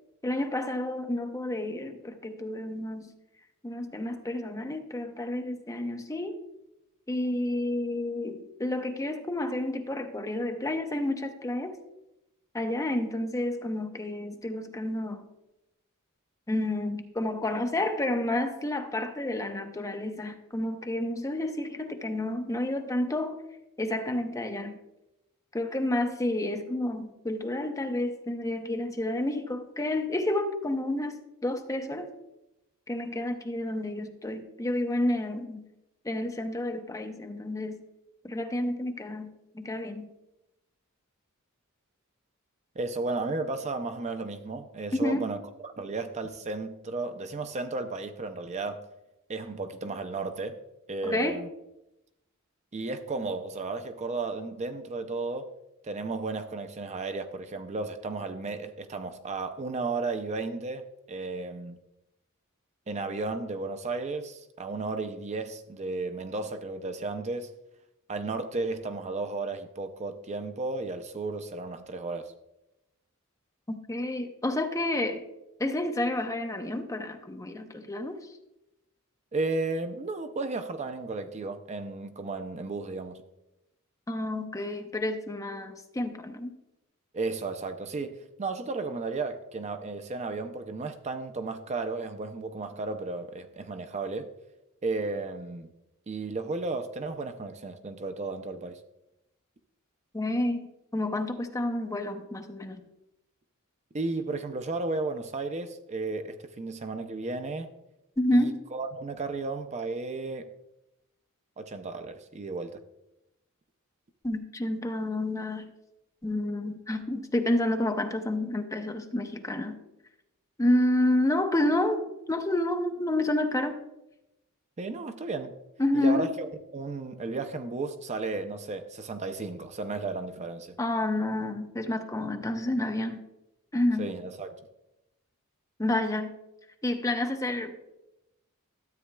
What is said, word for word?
El año pasado no pude ir porque tuve unos, unos temas personales, pero tal vez este año sí. Y lo que quiero es como hacer un tipo de recorrido de playas. Hay muchas playas allá, entonces como que estoy buscando mm, como conocer, pero más la parte de la naturaleza. Como que museos y así, fíjate que no, no he ido tanto exactamente allá. Creo que más si es como cultural, tal vez tendría que ir a Ciudad de México, que es, es igual como unas dos, tres horas que me queda aquí de donde yo estoy. Yo vivo en el, en el centro del país, entonces relativamente me queda, me queda bien. Eso, bueno, a mí me pasa más o menos lo mismo. Eh, yo, Ujú. bueno, como en realidad está el centro, decimos centro del país, pero en realidad es un poquito más al norte. ¿Ok? Eh, y es cómodo, o sea, la verdad es que Córdoba, dentro de todo, tenemos buenas conexiones aéreas, por ejemplo. O sea, estamos, al me- estamos a una hora y veinte eh, en avión de Buenos Aires, a una hora y diez de Mendoza, creo que te decía antes. Al norte estamos a dos horas y poco tiempo, y al sur serán unas tres horas. Ok. O sea que es necesario bajar en avión para como ir a otros lados. Eh, no, puedes viajar también en colectivo, en, como en, en bus, digamos. Ah, ok, pero es más tiempo, ¿no? Eso, exacto, sí. No, yo te recomendaría que na- eh, sea en avión porque no es tanto más caro, es, bueno, es un poco más caro, pero es, es manejable. Eh, y los vuelos, tenemos buenas conexiones dentro de todo, dentro del país. Ok. ¿Cómo cuánto cuesta un vuelo, más o menos? Y, por ejemplo, yo ahora voy a Buenos Aires eh, este fin de semana que viene y Ujú. con una carrión pagué ochenta dólares y de vuelta. Ochenta dólares. Mm, Estoy pensando como cuántos son en pesos mexicanos. Mm, no, pues no, no, no, no me suena caro. Eh, no, está bien. Y la verdad es Ujú. que un- un- el viaje en bus sale, no sé, sesenta y cinco, o sea, no es la gran diferencia. Ah, no, es más cómodo entonces en avión. Sí, Ujú. exacto. Vaya. ¿Y planeas hacer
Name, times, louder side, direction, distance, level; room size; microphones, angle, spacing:
voice 1, 0.2-3.1 3.6-6.4 7.1-11.8 12.5-15.3 16.5-23.4 23.8-24.8 25.5-32.1 32.9-35.6 36.0-37.8 38.2-40.1 44.9-45.2 51.0-51.4 73.7-75.2 75.6-78.2 84.1-86.5 100.1-102.9 108.2-108.6 114.2-115.7 116.2-119.8 120.6-123.8 125.8-126.3 130.8-133.2 133.7-134.1 135.8-136.4 136.8-137.9, left 1 dB, 15° left, 0.6 m, -30 dB
voice 2, 42.8-48.9 49.3-50.6 50.9-51.5 52.7-55.5 55.8-61.8 62.9-67.5 68.1-72.3 79.3-83.2 87.1-94.3 94.8-95.7 96.1-98.8 103.9-107.7 108.3-110.5 111.6-112.8 124.8-125.6 125.9-130.8 134.0-134.6, right 3 dB, 30° right, 0.5 m, -34 dB
13.0 x 8.3 x 2.2 m
head